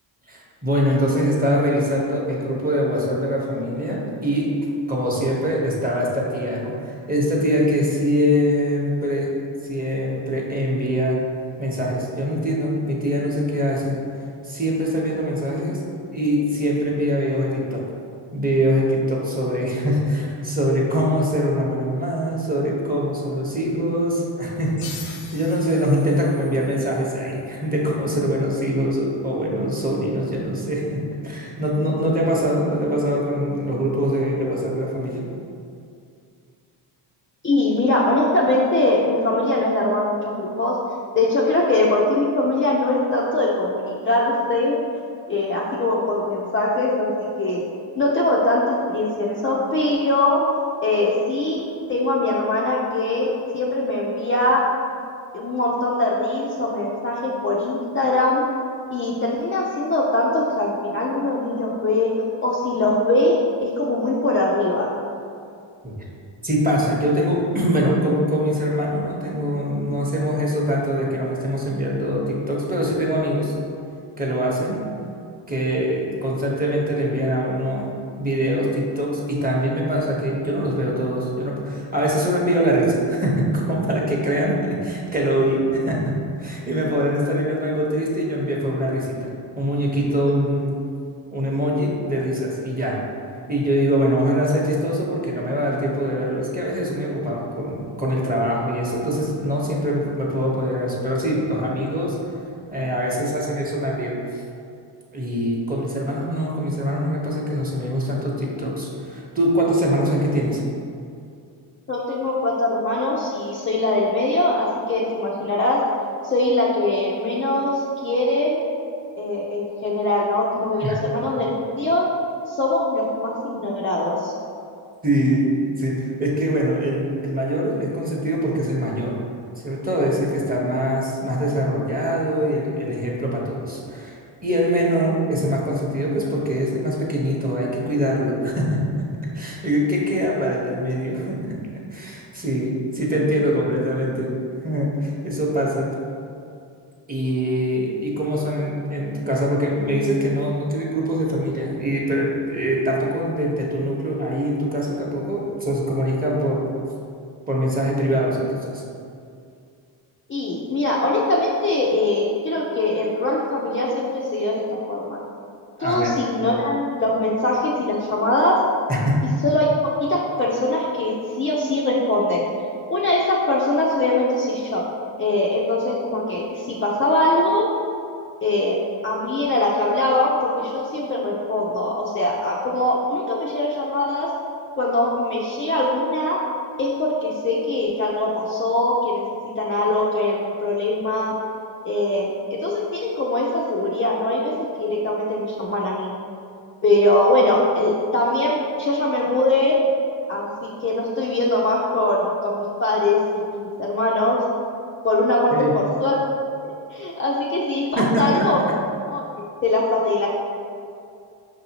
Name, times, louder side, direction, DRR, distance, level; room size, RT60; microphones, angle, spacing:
voice 1, 0.3-4.5 4.9-9.3 9.6-11.2 11.6-13.9 14.4-15.8 16.1-17.8 18.3-35.2 65.8-65.9 66.4-73.5 74.2-74.8 75.5-77.9 78.2-90.8 91.3-93.0 93.5-102.2 102.7-104.4 105.1-110.6 120.8-120.9 125.0-125.5 125.8-129.2 129.6-139.1 139.3-141.6 141.9-144.3 144.6-145.9 147.1-156.7 157.5-158.8 165.8-166.1 168.9-169.2 205.5-205.7 208.0-208.5, equal, 20° right, -3 dB, 0.9 m, -23 dB
sound 1, 24.8-28.0, left 6 dB, 70° left, 0.6 m, -42 dB
voice 2, 37.4-40.8 41.2-44.8 45.3-47.6 48.0-50.4 50.8-54.6 55.3-58.5 58.9-62.1 62.4-64.9 111.9-115.8 116.2-118.6 119.2-122.1 122.5-124.3 160.3-164.6 164.9-165.2 165.8-168.6 169.4-169.7 170.0-172.4 172.9-174.8 175.2-177.7 178.4-178.8 179.0-184.3 184.8-186.4 186.8-191.3 191.8-194.5 194.8-196.1 196.8-199.8 200.3-203.2 203.5-204.4 205.0-206.2 206.6-208.6 209.1-209.2 209.6-210.3, left 2 dB, 25° left, -5 dB, 0.5 m, -21 dB
5.2 x 2.7 x 2.8 m, 2.4 s
cardioid pair, 70°, 49 cm